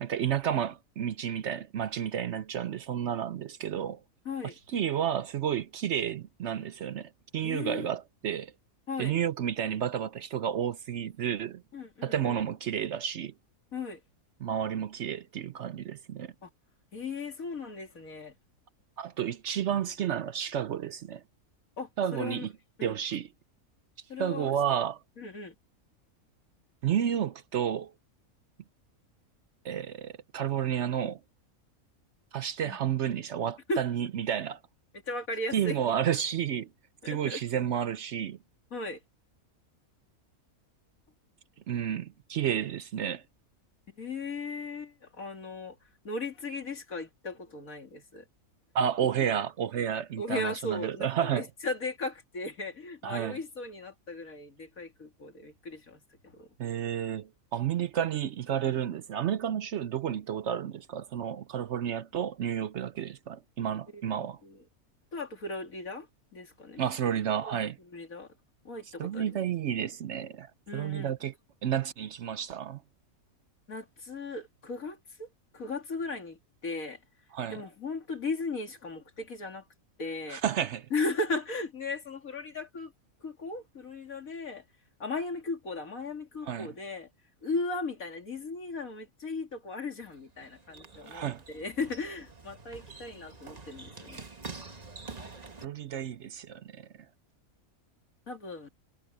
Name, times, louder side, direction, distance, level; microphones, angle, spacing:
voice 1, 0.0-4.0 4.7-8.5 9.0-11.6 12.0-13.3 14.4-16.3 19.0-21.2 22.0-22.5 22.8-23.3 24.2-25.0 26.8-27.9 29.6-31.2 32.3-34.6 35.5-36.7 37.0-38.4 41.7-43.2 48.7-51.4 53.0-53.4 56.6-64.4 66.8-67.8 69.0-71.3 71.6-72.8 77.3-77.6 80.3-80.9 86.4-86.7 91.1-91.4 95.6-96.9, right 9 dB, 60° right, 0.8 m, -31 dB
voice 2, 4.2-4.6 7.4-7.9 8.9-9.1 11.7-12.4 13.7-14.0 16.4-16.5 16.9-18.3 21.8-22.5 22.8-22.9 24.1-24.5 25.2-25.5 32.6-32.8 33.7-33.8 35.1-35.8 37.0-37.4 38.7-39.0 43.9-45.8 46.0-48.2 50.2-56.5 63.9-64.6 65.1-66.1 66.3-66.8 67.4-67.6 67.9-68.3 68.6-69.4 70.7-71.1 73.7-75.3 75.5-77.0 77.5-79.6 80.0-80.4 80.9-82.9 83.2-84.6 85.0-87.1 87.4-94.2 98.3-98.7, left 3 dB, 75° left, 3.1 m, -37 dB
sound 1, 90.0-95.7, right 4 dB, 30° right, 1.5 m, -46 dB
omnidirectional pair, 1.5 m